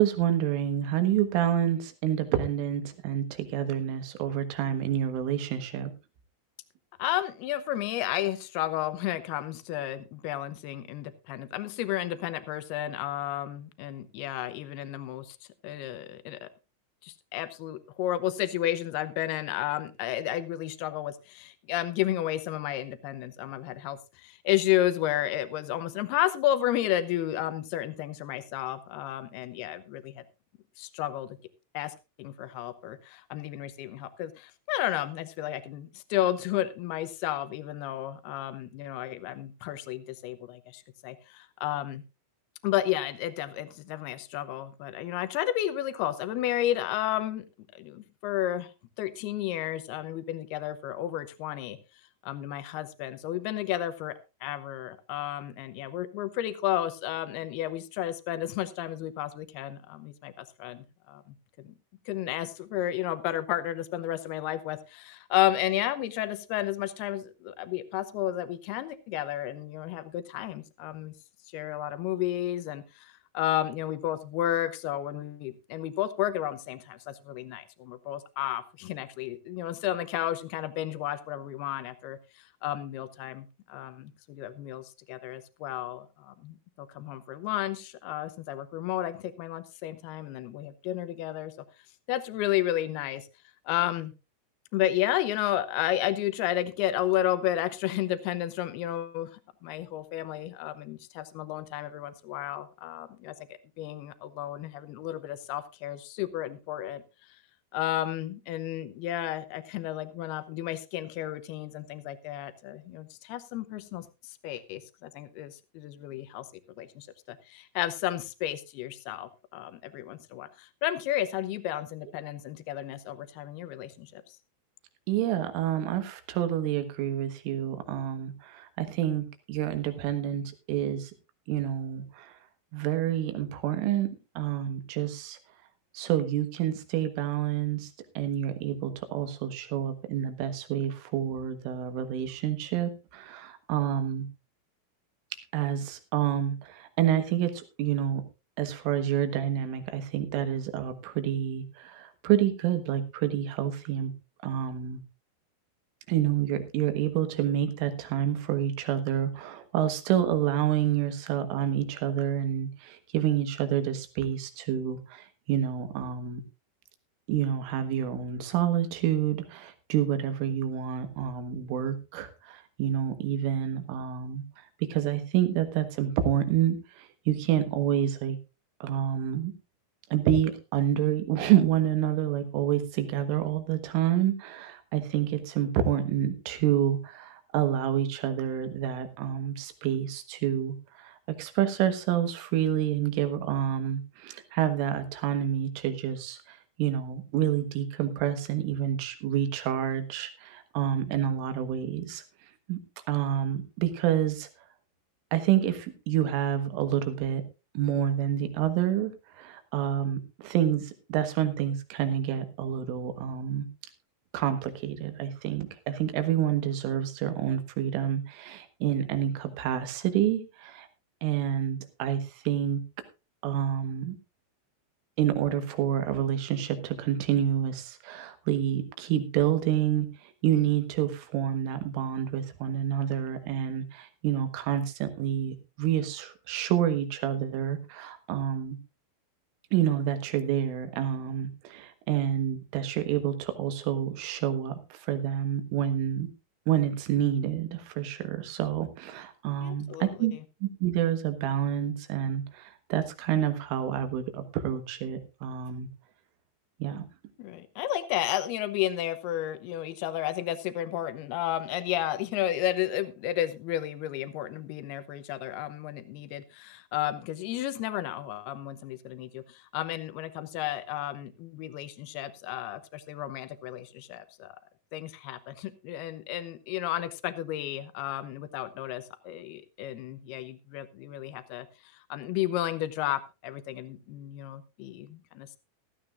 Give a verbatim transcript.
Was wondering, how do you balance independence and togetherness over time in your relationship? Um, you know, for me, I struggle when it comes to balancing independence. I'm a super independent person. Um, and yeah, even in the most uh, in a, just absolute horrible situations I've been in, um, I, I really struggle with um, giving away some of my independence. Um, I've had health issues where it was almost impossible for me to do um, certain things for myself. Um, and yeah, I really had struggled get, asking for help or I'm even receiving help because I don't know. I just feel like I can still do it myself, even though, um, you know, I, I'm partially disabled, I guess you could say. Um, but yeah, it, it def- it's definitely a struggle. But uh, you know, I try to be really close. I've been married um, for thirteen years. Um, and we've been together for over twenty. Um, to my husband, so we've been together forever. Um, and yeah, we're we're pretty close. Um, and yeah, we just try to spend as much time as we possibly can. Um, he's my best friend. Um, couldn't couldn't ask for you know a better partner to spend the rest of my life with. Um, and yeah, we try to spend as much time as we possible as that we can together, and you know have good times. Um, we s- share a lot of movies, and um, you know we both work. So when we and we both work around the same time, so that's really nice. When we're both off, we can actually you know sit on the couch and kind of binge watch whatever we want after um, mealtime. Um, because we do have meals together as well. Um, they'll come home for lunch. Uh, since I work remote, I can take my lunch at the same time, and then we have dinner together. So that's really really nice. Um, but yeah, you know, I, I do try to get a little bit extra independence from, you know, my whole family, um, and just have some alone time every once in a while. Um, you know, I think it- being alone and having a little bit of self care is super important. Um, and yeah, I kind of like run off and do my skincare routines and things like that to, you know, just have some personal space because I think it is it is really healthy for relationships to have some space to yourself um, every once in a while. But I'm curious, how do you balance independence and togetherness over time in your relationships? Yeah, um, I f- totally agree with you. Um, I think your independence is, you know, very important, um, just so you can stay balanced and you're able to also show up in the best way for the relationship. Um, as um and I think it's, you know, as far as your dynamic, I think that is uh pretty pretty good, like pretty healthy, and um you know, you're you're able to make that time for each other while still allowing yourself um each other and giving each other the space to, you know, um you know, have your own solitude, do whatever you want, um, work, you know, even um, because I think that that's important. You can't always like um, be under one another, like always together all the time. I think it's important to allow each other that um, space to express ourselves freely and give um have that autonomy to just, you know, really decompress and even ch- recharge um, in a lot of ways. Um, because I think if you have a little bit more than the other, um, things that's when things kind of get a little um, complicated. I think I think everyone deserves their own freedom in any capacity, and I think um, in order for a relationship to continuously keep building, you need to form that bond with one another and, you know, constantly reassure each other, um, you know, that you're there, um, and that you're able to also show up for them when when it's needed for sure. So um, I think Absolutely. there's a balance, and that's kind of how I would approach it. Um, yeah. Right. I like that. uh, You know, being there for you know each other. I think that's super important. Um, and yeah, you know that is it it is really really important being there for each other. Um, when it needed, um, because you just never know um when somebody's gonna need you. Um, and when it comes to um relationships, uh, especially romantic relationships, uh, things happen and and you know unexpectedly um without notice. uh, And yeah, you really you really have to um be willing to drop everything and you know be kind of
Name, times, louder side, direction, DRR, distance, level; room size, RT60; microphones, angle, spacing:
voice 1, 0.0-5.9 125.1-131.1 131.5-132.3 132.7-135.4 135.9-137.9 138.2-144.3 145.5-148.2 148.6-154.1 154.4-155.0 156.1-166.4 167.3-174.4 174.8-178.4 178.8-179.5 180.1-202.2 202.7-202.8 203.1-204.5 205.3-207.4 207.8-213.7 214.3-220.9 221.2-222.8 223.4-224.2 225.2-238.8 239.7-246.3 246.7-255.9 256.8-257.1, right 11 dB, 80° right, 9 dB, 3.9 m, -28 dB
voice 2, 7.0-15.4 15.6-16.5 17.0-30.2 30.8-31.4 31.7-42.0 42.6-47.5 47.7-48.7 49.0-51.8 52.2-54.1 54.4-61.7 62.1-71.1 71.5-91.5 92.1-93.3 93.7-94.1 94.7-107.0 107.7-116.5 116.8-124.4 249.6-250.3 257.4-274.5 274.9-285.6, left 13 dB, 80° left, 12 dB, 2.3 m, -32 dB
16.0 x 14.0 x 2.5 m, 0.28 s
omnidirectional pair, 5.7 m